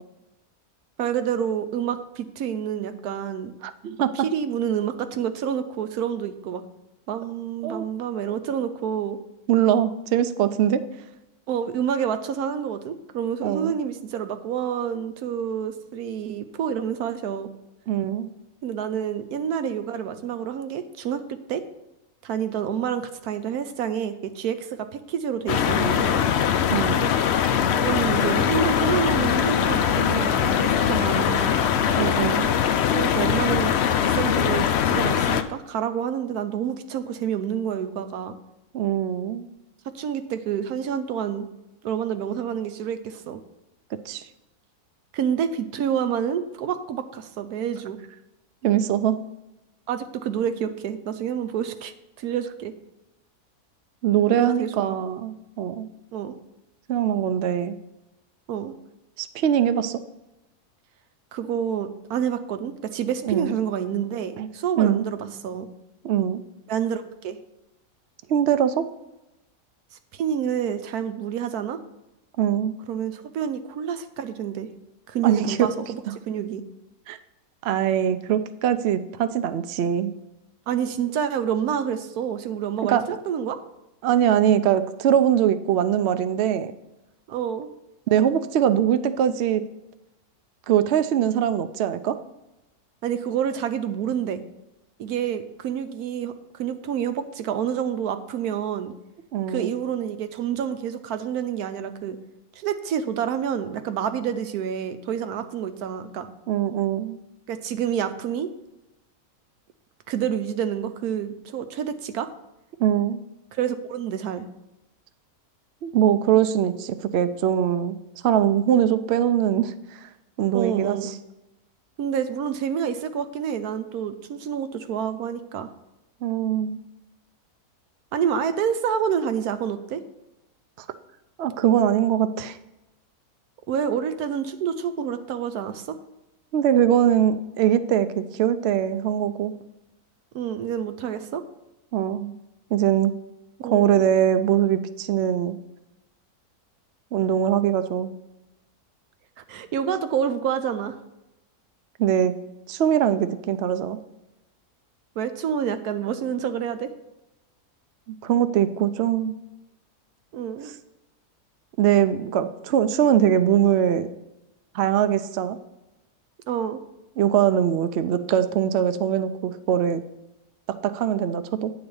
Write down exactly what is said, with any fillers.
말 그대로 음악 비트 있는 약간 막 피리 부는 음악 같은 거 틀어놓고 드럼도 있고 막 빰빰빰 막 이런 거 틀어놓고 몰라. 재밌을 것 같은데? 어 음악에 맞춰서 하는 거거든. 그러면 선- 어. 선생님이 진짜로 막 원, 투, 쓰리, 포 이러면서 하셔. 응. 근데 나는 옛날에 요가를 마지막으로 한 게 중학교 때 다니던 엄마랑 같이 다니던 헬스장에 그게 지엑스가 패키지로 돼 있었거든. 응. 그거는 이제 유튜브 선생님이 추천하잖아. 응. 응. 그래서 엄마는 막 뱃살들을 가지고 있으니까 가라고 하는데 난 너무 귀찮고 재미없는 거야, 요가가. 응. 사춘기 때 그 한 시간 동안 얼마나 명상하는 게 지루했겠어. 그치. 근데 비토 요가만은 꼬박꼬박 갔어, 매주. 재밌어서. 아직도 그 노래 기억해. 나중에 한번 보여줄게. 들려줄게. 요가 되게 노래하니까, 좋아. 어, 어, 생각난 건데, 어. 스피닝 해봤어? 그거 안 해봤거든? 그러니까 집에 스피닝 응. 자전거가 있는데 수업은 안 응. 들어봤어. 응. 왜 안 들어볼게? 힘들어서? 스피닝을 잘못 무리하잖아? 응. 그러면 소변이 콜라 색깔이 된대. 아니, 근육이 녹아서, 허벅지 개웃기다. 근육이. 아이, 그렇게까지 타진 않지. 아니, 진짜야. 우리 엄마가 그랬어. 지금 우리 엄마 말이 그러니까, 틀렸다는 거야? 아니, 아니, 그러니까 들어본 적 있고 맞는 말인데, 어. 내 허벅지가 녹을 때까지 그걸 탈 수 있는 사람은 없지 않을까? 아니, 그거를 자기도 모른대. 이게 근육이, 근육통이 허벅지가 어느 정도 아프면 그 응. 이후로는 이게 점점 계속 가중되는 게 아니라 그 최대치에 도달하면 약간 마비되듯이 왜 더 이상 안 아픈 거 있잖아. 그러니까, 응. 응. 그러니까 지금 이 아픔이 그대로 유지되는 거, 그 초- 최대치가? 응. 그래서 모르는데 잘. 뭐, 그럴 수는 있지. 그게 좀 사람 혼을 좀 빼놓는 어, 운동이긴 어. 하지. 근데 물론 재미가 있을 것 같긴 해. 난 또 춤추는 것도 좋아하고 하니까. 음, 아니면 아예 댄스 학원을 다니자. 그건 어때? 아, 그건 아닌 것 같아. 왜 어릴 때는 춤도 추고 그랬다고 하지 않았어? 근데 그거는 아기 때, 이렇게 귀여울 때 한 거고, 응, 이제는 못하겠어? 어, 이젠 거울에 응. 내 모습이 비치는 운동을 하기가 좀. 요가도 거울 보고 하잖아. 근데 춤이랑 이게 느낌 다르잖아. 왜 춤은 약간 멋있는 척을 해야 돼? 그런 것도 있고, 좀, 응, 내, 그니까, 춤- 춤은 되게 몸을 다양하게 쓰잖아. 어. 요가는 뭐 이렇게 몇 가지 동작을 정해놓고 그거를 딱딱 하면 된다 쳐도.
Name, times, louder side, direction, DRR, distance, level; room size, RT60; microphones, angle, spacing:
voice 1, 1.0-3.5 4.1-6.6 7.1-9.2 11.5-17.5 18.6-21.6 22.2-26.2 27.7-31.6 32.9-33.7 34.0-38.3 39.9-41.5 41.8-43.4 45.1-48.0 49.9-52.7 54.3-55.0 56.1-56.3 58.5-58.7 61.3-65.7 66.7-67.4 70.1-71.8 72.9-74.7 75.1-76.0 76.3-76.6 80.7-83.6 87.3-87.7 93.0-94.4 95.0-98.9 99.5-102.2 102.6-106.3 107.5-108.5 110.1-112.3 113.5-114.4 120.5-121.1 122.0-125.7 128.1-130.0 133.7-135.9 140.3-141.4 143.6-144.0 149.5-151.0 155.2-156.9 160.3-160.7 166.5-166.8, right 8 dB, 85° right, 9 dB, 1.2 m, -28 dB
voice 2, 3.6-4.3 7.6-7.8 9.5-10.8 13.4-13.7 17.9-18.3 26.7-27.1 32.0-32.5 38.7-39.5 44.1-44.2 48.6-49.2 54.0-55.9 56.9-57.8 59.2-60.0 63.2-63.6 64.4-64.5 64.7-65.1 66.0-66.4 68.3-68.8 72.4-72.7 75.2-75.7 77.1-77.2 77.6-80.1 82.9-83.0 84.0-86.7 88.1-89.6 90.7-92.2 99.3-99.7 106.5-107.2 112.8-113.2 115.8-118.0 118.2-120.0 120.4-121.1 126.2-126.8 131.4-132.6 136.5-139.6 141.9-142.3 142.7-143.1 143.6-145.6 147.1-148.1 152.0-152.4 152.7-154.0 158.1-159.4 161.8-164.1 164.7-165.6 167.2-170.0 170.7-171.7, right 10 dB, 65° right, 11 dB, 0.6 m, -22 dB
sound 1, 25.5-35.4, left 8 dB, 70° left, 0.6 m, -22 dB
9.4 x 3.9 x 6.8 m, 0.94 s
omnidirectional pair, 1.6 m